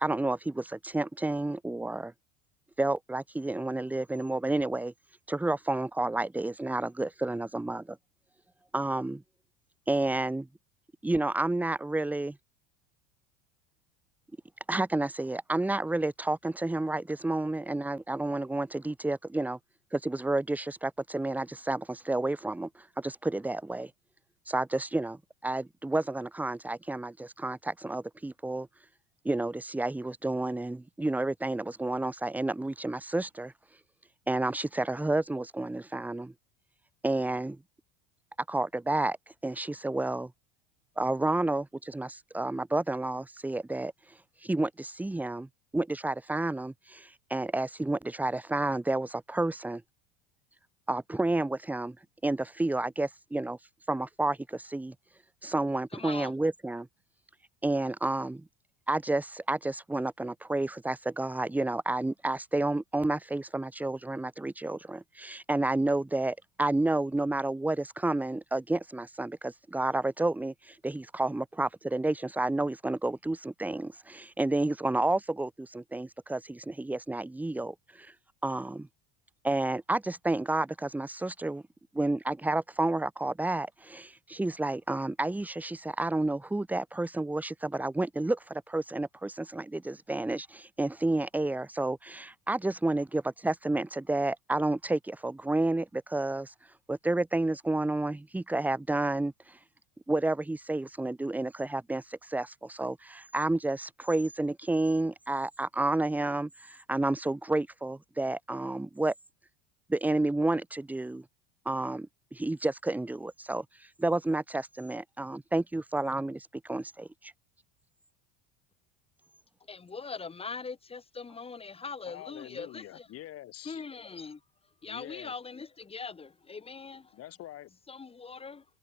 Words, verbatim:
I don't know if he was attempting or felt like he didn't want to live anymore. But anyway, to hear a phone call like that is not a good feeling as a mother. Um, and, you know, I'm not really, how can I say it? I'm not really talking to him right this moment. And I, I don't want to go into detail, you know, because he was very disrespectful to me. And I just said I'm going to stay away from him. I'll just put it that way. So I just, you know, I wasn't going to contact him. I just contacted some other people, you know, to see how he was doing and, you know, everything that was going on. So I ended up reaching my sister. And um, she said her husband was going to find him. And I called her back. And she said, well, uh, Ronald, which is my uh, my brother-in-law, said that he went to see him, went to try to find him. And as he went to try to find him, there was a person uh, praying with him in the field. I guess, you know, from afar, he could see someone praying with him. And um, I just I just went up and I prayed because I said, God, you know, I I stay on, on my face for my children, my three children. And I know that I know no matter what is coming against my son, because God already told me that he's called him a prophet to the nation. So I know he's going to go through some things. And then he's going to also go through some things because he's he has not yielded. Um, and I just thank God because my sister, when I had a phone with her, I called back. She's like, um, Aisha, she said, I don't know who that person was. She said, but I went to look for the person, and the person's like, they just vanished in thin air. So I just want to give a testament to that. I don't take it for granted because with everything that's going on, he could have done whatever he said he was going to do, and it could have been successful. So I'm just praising the King. I, I honor him, and I'm so grateful that um, what the enemy wanted to do, um, he just couldn't do it. So that was my testament. Um, thank you for allowing me to speak on stage. And what a mighty testimony. Hallelujah. Hallelujah. Listen. Yes. Hmm. Y'all, yes. We all in this together. Amen. That's right. Some water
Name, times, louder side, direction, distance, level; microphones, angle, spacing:
voice 1, 0.0-2.1 2.8-4.9 5.3-8.0 8.7-9.2 9.9-10.5 11.0-12.4 14.7-19.6 19.9-23.9 24.5-28.7 29.2-33.5 34.3-36.3 37.0-37.6 38.5-39.2 39.4-40.3 41.0-43.9 44.4-49.8 50.9-52.0 52.2-53.6 53.9-54.9 55.4-56.9 57.6-58.5 58.9-78.1 78.4-78.9 79.4-81.6 81.9-96.5 96.9-99.6 100.1-109.1 109.9-111.2 111.7-113.6 114.0-117.3, right 2 dB, 5° right, 1.0 m, -30 dB
voice 2, 55.9-56.3 119.7-123.1 123.7-124.4 124.8-127.2 127.9-128.6, left 4 dB, 15° left, 1.9 m, -41 dB
voice 3, 122.1-123.8 124.8-125.3 127.1-127.7, left 13 dB, 45° left, 4.4 m, -45 dB
supercardioid pair, 115°, 33 cm